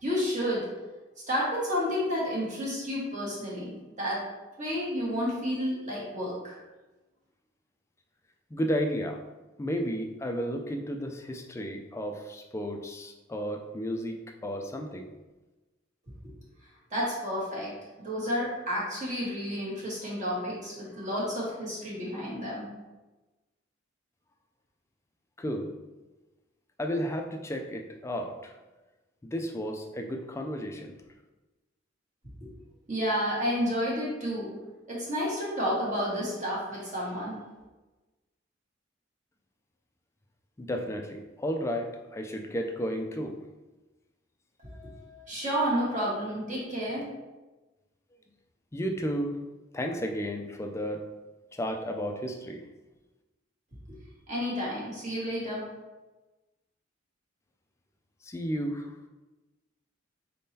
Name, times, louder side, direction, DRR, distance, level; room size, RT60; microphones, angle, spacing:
voice 1, 0.0-0.7 1.3-4.2 4.6-6.6 16.9-17.7 18.0-22.7 32.4-32.5 32.9-34.5 34.9-37.4 44.6-47.0 54.3-55.6, equal, 40° right, -6 dB, 1.4 m, -31 dB
voice 2, 8.5-9.2 9.6-15.1 25.4-25.7 26.8-28.5 29.2-30.9 40.6-43.4 48.7-49.4 49.7-51.0 51.5-52.6 58.2-58.9, equal, 15° left, 3 dB, 0.4 m, -33 dB
4.1 x 3.6 x 2.7 m, 1.1 s
head